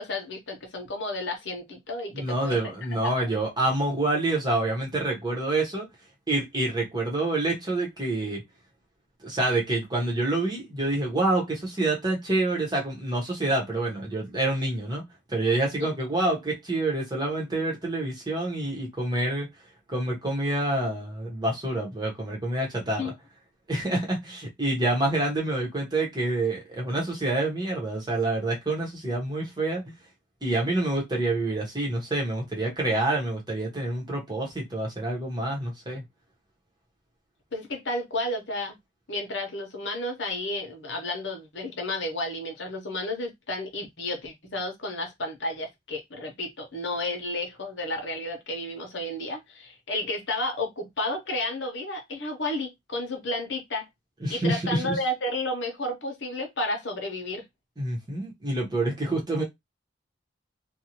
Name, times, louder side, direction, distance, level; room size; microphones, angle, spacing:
voice 1, 0.0-2.6 3.0-3.1 15.8-15.9 23.0-23.1 37.5-38.8 39.1-53.9 54.3-57.4, left 1 dB, 70° left, 0.9 m, -32 dB
voice 2, 2.1-5.9 6.3-8.4 9.2-15.0 15.3-19.5 19.9-23.1 23.7-29.9 30.4-36.0 54.2-55.0 57.8-59.4, right 2 dB, 20° right, 1.0 m, -27 dB
2.6 x 2.3 x 2.9 m
head